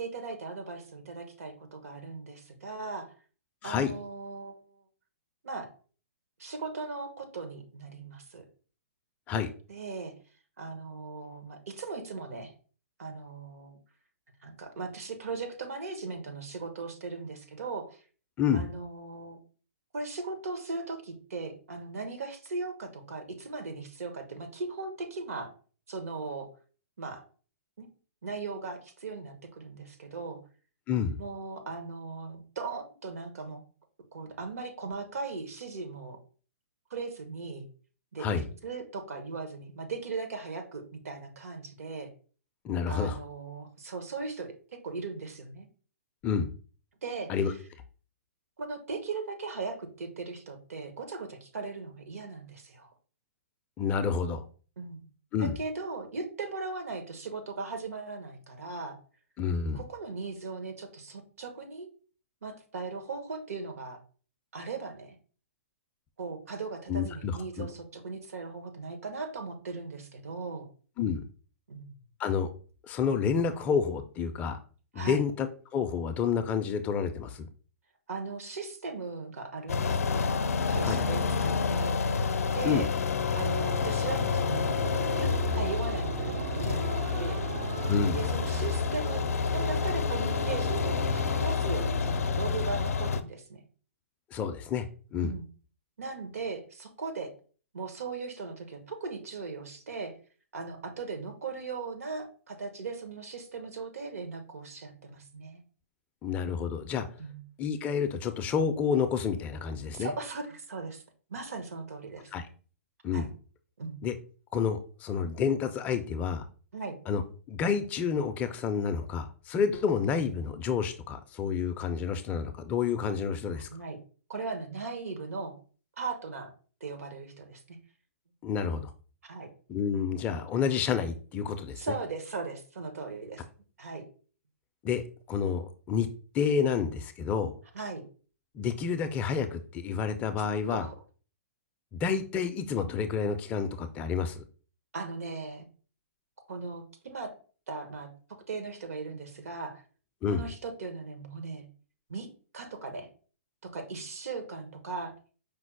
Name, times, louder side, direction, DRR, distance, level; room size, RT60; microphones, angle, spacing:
voice 1, 0.0-3.1 3.6-4.8 5.4-5.7 6.4-8.5 9.7-10.1 10.6-12.5 13.0-13.8 14.4-18.0 18.5-19.4 19.9-25.5 25.9-26.5 27.0-27.2 27.8-27.9 28.2-30.4 31.2-33.6 34.1-36.2 36.9-37.7 38.1-42.1 42.9-45.7 47.0-47.4 48.6-52.9 54.8-55.1 55.4-59.0 59.7-61.9 62.4-64.0 64.5-65.1 66.2-70.7 71.7-71.9 74.9-75.2 78.1-80.3 80.7-82.0 82.5-82.9 83.4-84.8 85.1-87.4 88.1-89.2 89.5-93.6 95.2-95.5 96.0-97.3 97.7-100.1 100.5-105.6 107.2-107.4 109.9-111.0 111.3-112.3 113.1-113.3 113.8-114.0 116.7-117.0 123.7-124.0 124.3-125.5 126.0-126.5 126.8-127.8 129.2-129.5 131.8-133.4 133.8-134.0 137.7-138.0 140.7-140.9 144.9-145.7 146.5-147.3 147.7-148.1 148.5-149.8 150.3-151.7 152.1-152.3 152.5-153.1 153.6-155.2, right 4 dB, 80° right, 6 dB, 1.1 m, -38 dB
voice 2, 30.9-31.2 38.2-38.5 42.6-43.2 46.2-46.5 47.3-47.5 53.8-54.4 55.3-55.6 59.4-59.8 66.9-67.7 71.0-71.2 72.2-72.5 72.9-74.6 74.9-77.5 80.8-81.0 82.6-82.9 87.9-88.2 94.3-94.9 95.1-95.3 106.2-107.1 107.6-110.1 112.3-112.4 113.0-113.3 114.0-114.1 114.5-116.4 117.1-117.2 117.5-123.7 128.4-128.9 129.7-131.8 134.8-136.1 136.3-137.5 138.5-140.9 141.9-144.4 150.2-150.4, left 6 dB, 20° left, 8 dB, 0.4 m, -29 dB
sound 1, 79.7-93.2, left 5 dB, 85° left, 0.4 m, -29 dB
sound 2, 83.1-92.4, right 9 dB, 50° right, 0.4 m, -39 dB
5.1 x 2.0 x 4.6 m, 0.39 s
hypercardioid pair, 140°, 8 cm